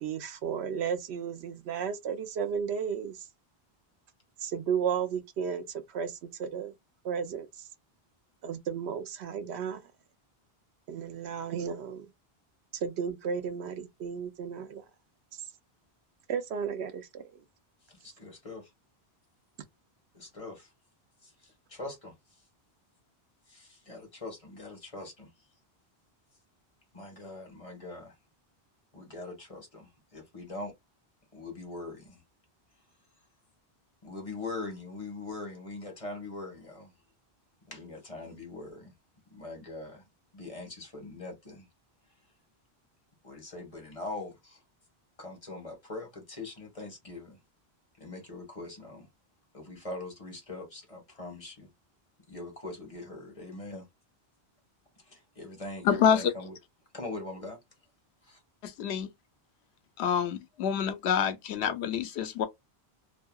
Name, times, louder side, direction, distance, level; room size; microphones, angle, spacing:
voice 1, 0.0-3.2 4.4-5.6 5.9-6.7 7.0-7.5 8.4-9.8 10.9-12.1 12.8-14.8 16.3-17.2, right 7 dB, 85° right, 0.9 m, -33 dB
voice 2, 17.9-18.7 20.1-20.7 21.2-22.1 23.5-25.3 26.9-28.1 28.9-30.7 31.3-32.2 34.0-36.9 37.7-38.9 39.3-40.0 40.3-41.7 43.2-44.6 45.2-47.4 48.0-49.1 49.5-51.7 52.3-53.9 55.0-56.6 56.9-57.6 58.2-58.4, left 2 dB, 35° left, 1.2 m, -42 dB
voice 3, 55.8-56.3 58.6-59.1 60.0-62.5, left 8 dB, 85° left, 0.9 m, -27 dB
2.6 x 2.6 x 2.2 m
omnidirectional pair, 1.1 m